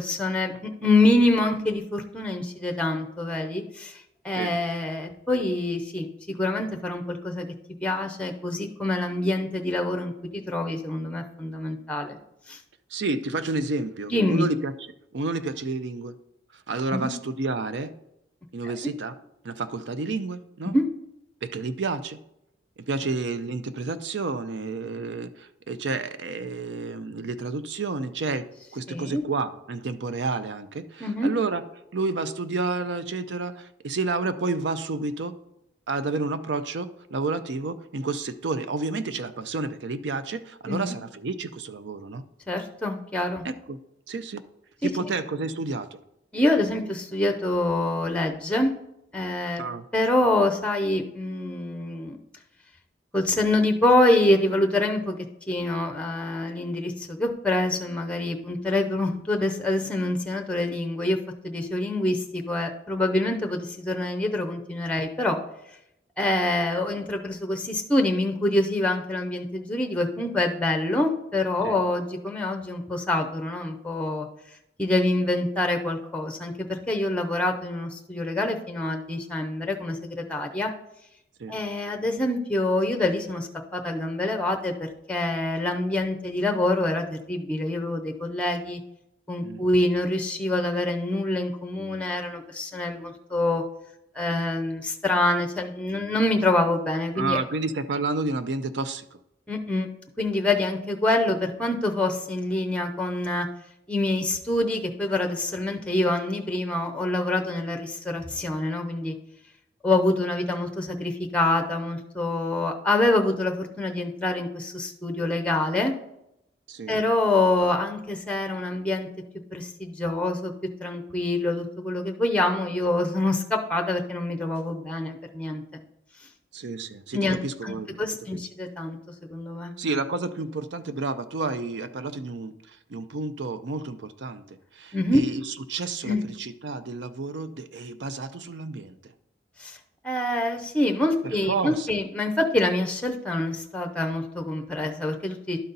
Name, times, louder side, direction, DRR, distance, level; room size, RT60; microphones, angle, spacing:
voice 1, 0.0-7.5 7.8-12.2 12.5-12.6 14.1-14.5 16.9-17.1 20.6-20.9 28.9-29.2 31.0-31.3 40.7-40.9 42.5-43.4 44.8-45.1 46.3-48.7 49.1-49.6 49.9-52.2 53.1-55.2 55.5-61.2 61.4-65.4 66.2-74.3 74.8-80.7 81.5-88.8 89.3-93.6 94.1-97.4 99.5-99.9 100.2-103.5 103.9-109.1 109.8-115.9 116.9-119.1 119.5-120.5 120.8-125.6 127.1-129.0 129.3-129.7 134.9-135.2 136.0-136.2 139.6-139.8 140.0-145.6, left 2 dB, 5° left, 4 dB, 0.6 m, -26 dB
voice 2, 12.9-14.9 15.1-16.1 16.5-17.9 18.5-19.2 19.4-20.7 21.4-22.2 22.8-28.4 28.7-31.6 31.9-35.3 35.9-42.2 43.4-43.8 44.1-44.4 44.8-46.0 49.6-49.8 71.6-71.8 81.4-81.5 89.4-89.6 97.2-99.2 116.7-117.0 126.5-128.0 128.3-128.4 129.8-134.4 134.7-139.1 141.2-141.9, right 3 dB, 80° right, 11 dB, 0.5 m, -30 dB
11.5 x 4.1 x 3.9 m, 0.82 s
head